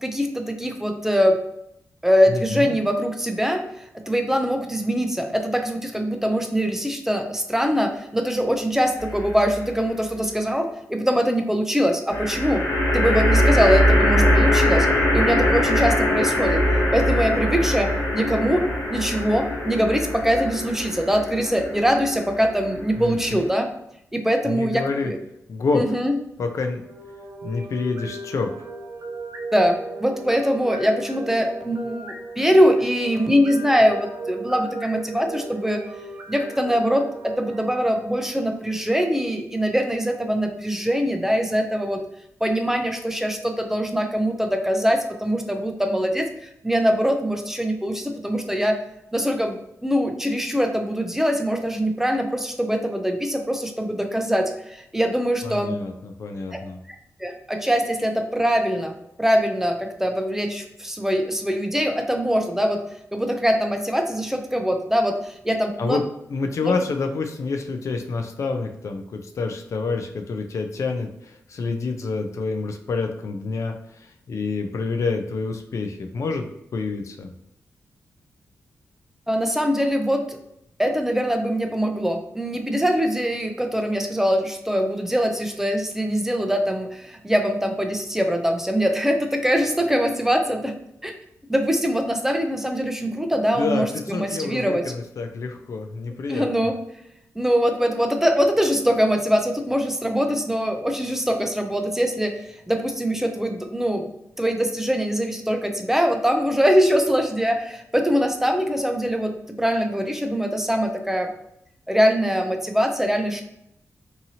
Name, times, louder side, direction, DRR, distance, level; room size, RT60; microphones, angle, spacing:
voice 1, 0.0-1.4 2.0-3.6 4.1-12.6 12.9-14.9 15.1-16.6 16.9-18.6 18.9-23.7 24.1-25.2 25.7-26.1 29.5-35.8 36.3-42.0 42.4-48.8 49.1-49.6 49.8-55.8 56.5-56.6 56.9-62.8 63.1-66.0 66.6-66.7 79.3-80.4 80.8-90.7 91.0-91.1 91.5-94.8 96.3-96.8 97.4-102.3 102.7-104.0 104.4-109.3 109.6-111.3 111.9-113.4, equal, 5° right, 5 dB, 0.4 m, -22 dB
voice 2, 2.3-2.8 23.0-23.4 24.4-25.1 25.5-25.8 26.4-26.8 27.4-28.5 55.4-56.8 65.8-66.0 66.3-77.3 93.6-96.5, left 4 dB, 60° left, 5 dB, 0.4 m, -28 dB
sound 1, 9.0-9.6 12.1-23.5, left 1 dB, 90° left, 0.7 m, -22 dB
sound 2, 26.7-38.9, right 2 dB, 65° right, 0.5 m, -37 dB
2.7 x 2.7 x 2.7 m, 0.78 s
cardioid pair, 75°, 6 cm